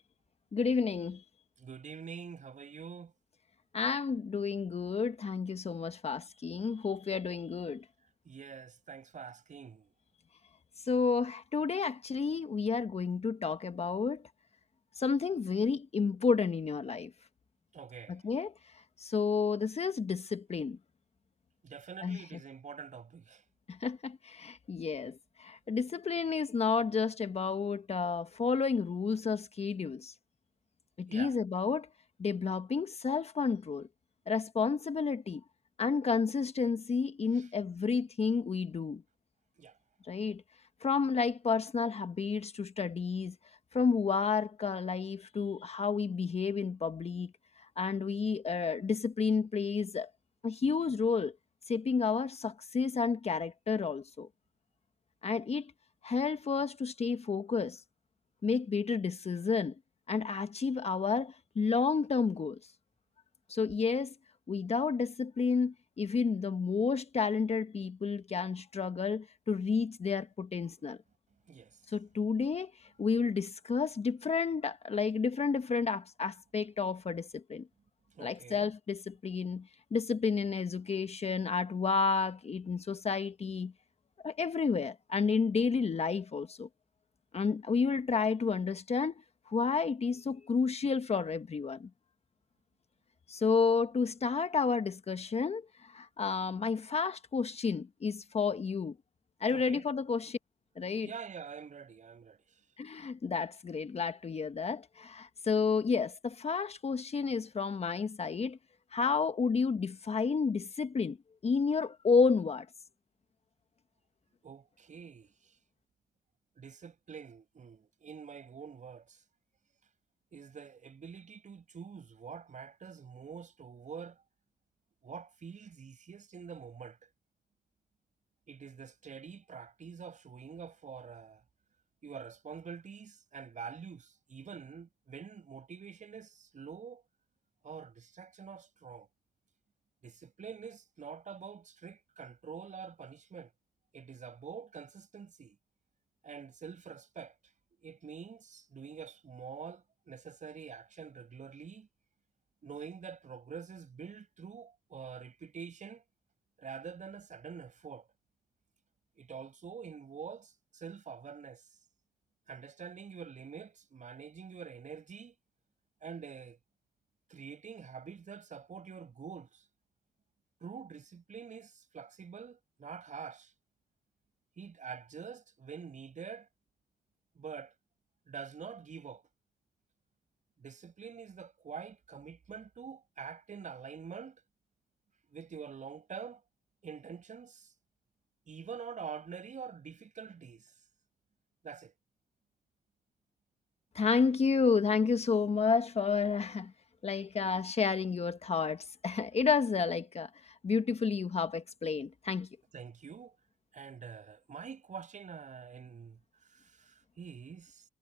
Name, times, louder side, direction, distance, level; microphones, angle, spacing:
voice 1, 0.5-1.2 3.7-7.8 10.9-14.2 15.0-17.1 18.1-18.5 19.0-20.8 22.0-22.2 23.7-30.1 31.0-31.9 32.2-33.9 34.3-35.4 35.8-39.0 40.1-40.4 40.8-43.3 43.7-47.3 47.8-50.1 50.4-51.3 51.7-54.3 55.2-55.7 56.0-57.8 58.4-59.7 60.1-62.6 63.5-64.1 64.5-71.0 71.9-72.7 73.0-77.7 78.2-83.7 84.2-86.7 87.3-91.9 93.3-98.9 99.4-100.4 100.8-101.1 102.8-108.6 108.9-111.2 111.4-112.7 193.9-196.7 197.0-202.5, left 5 dB, 40° left, 1.3 m, -31 dB
voice 2, 1.6-3.1 8.3-9.9 17.7-18.2 21.6-23.4 31.1-31.3 37.3-37.4 39.6-39.7 71.5-71.7 78.1-78.7 99.5-99.8 101.0-102.4 114.4-115.3 116.6-119.2 120.3-124.2 125.0-127.0 128.5-131.4 132.0-137.0 137.6-139.1 140.0-143.5 143.9-145.6 146.2-147.3 147.8-151.9 152.6-156.0 156.6-158.0 159.2-161.6 162.5-165.3 166.0-166.6 167.3-169.6 170.6-173.5 174.6-176.5 177.4-177.7 178.3-179.2 180.6-184.4 185.3-186.4 186.8-187.7 188.5-190.7 191.6-191.9 202.7-203.3 203.7-206.2 206.5-207.8, right 6 dB, 50° right, 7.1 m, -46 dB
cardioid pair, 95°, 16 cm